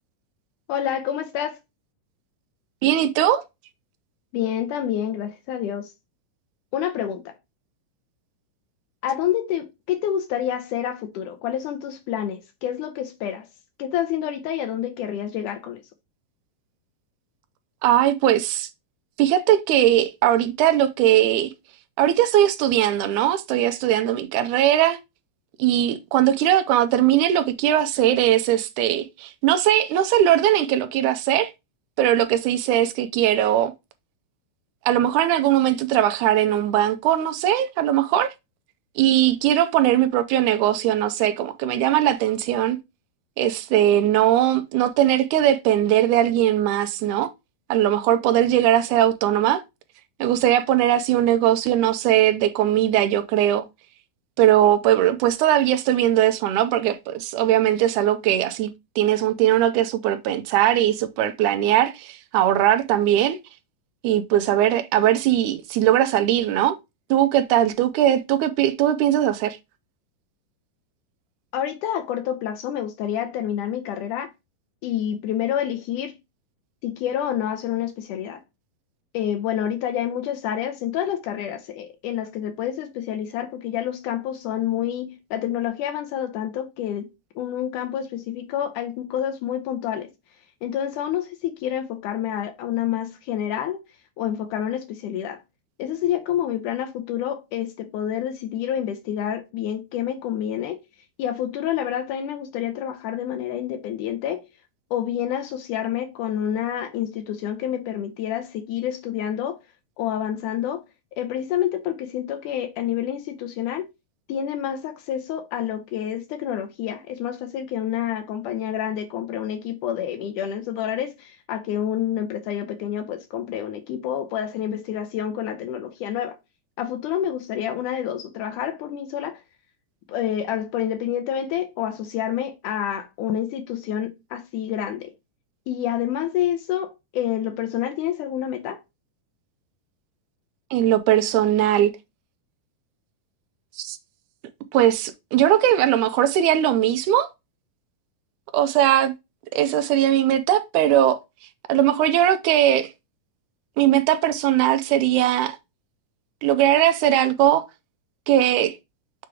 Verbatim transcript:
Hola, ¿cómo estás? Bien, ¿y tú? Bien, también, gracias a Dios. Una pregunta. ¿A dónde te, qué te gustaría hacer a futuro? ¿Cuáles son tus planes? ¿Qué es lo que esperas? ¿Qué estás haciendo ahorita y a dónde querrías llegar con eso? Ay, pues fíjate que ahorita lo que, ahorita estoy estudiando, ¿no? Estoy estudiando mi carrera y cuando quiero, cuando termine lo que quiero hacer es este, no sé, no sé el orden en que lo quiero hacer, pero lo que se dice es que quiero, a lo mejor en algún momento trabajar en un banco, no sé, a lo mejor, y quiero poner mi propio negocio, no sé, como que me llama la atención, este, no, no tener que depender de alguien más, ¿no? A lo mejor poder llegar a ser autónoma. Me gustaría poner así un negocio, no sé, de comida, yo creo, pero pues, pues todavía estoy viendo eso, ¿no? Porque pues obviamente es algo que así tienes un, tiene uno que súper pensar y súper planear, ahorrar también, y pues a ver, a ver si, si logra salir, ¿no? ¿Tú qué tal? ¿Tú qué, tú qué, pi- tú qué piensas hacer? Ahorita a corto plazo me gustaría terminar mi carrera y primero elegir si quiero o no hacer una especialidad. Eh, bueno, ahorita ya hay muchas áreas en todas las carreras eh, en las que te puedes especializar porque ya los campos son muy, la tecnología ha avanzado tanto que en un campo específico hay cosas muy puntuales. Entonces, aún no sé si quiero enfocarme a, a una más general o enfocarme a una especialidad. Eso sería como mi plan a futuro, este, poder decidir o investigar bien qué me conviene. Y a futuro, la verdad, también me gustaría trabajar de manera independiente o bien asociarme con una institución que me permitiera seguir estudiando o avanzando, eh, precisamente porque siento que a nivel institucional tiene más acceso a lo que es tecnología. Es más fácil que una compañía grande compre un equipo de millones de dólares a que un empresario pequeño pues compre un equipo o pueda hacer investigación con la tecnología nueva. A futuro me gustaría una de dos, o trabajar por mí sola eh, por independientemente o asociarme a una institución así grande. Y además de eso, en lo personal, ¿tienes alguna meta? En lo personal, pues yo creo que a lo mejor sería lo mismo, o sea, esa sería mi meta, pero a lo mejor yo creo que mi meta personal sería lograr hacer algo que,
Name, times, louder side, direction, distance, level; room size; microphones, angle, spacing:
voice 1, 0.7-1.6 4.3-5.9 6.7-7.3 9.0-13.5 13.8-15.8 71.5-74.3 74.8-76.2 76.8-78.4 79.1-90.1 90.6-93.8 94.2-95.4 95.8-100.8 101.2-104.4 104.9-109.6 110.0-110.8 111.2-113.9 114.3-126.4 126.8-129.4 130.1-135.1 135.7-138.8, left 10 dB, 75° left, 2.1 m, -28 dB
voice 2, 2.8-3.4 17.8-18.7 19.2-21.5 22.0-25.0 25.6-31.5 32.0-33.7 34.9-38.3 39.0-42.8 43.4-47.3 47.7-49.6 50.2-53.7 54.4-58.7 59.0-63.4 64.0-66.8 67.1-69.6 140.7-141.9 143.8-144.0 144.7-147.3 148.5-149.1 149.5-151.2 151.7-152.9 153.8-155.6 156.4-157.7 158.3-158.8, right 12 dB, 75° right, 2.0 m, -19 dB
6.9 x 3.1 x 4.7 m
omnidirectional pair, 3.8 m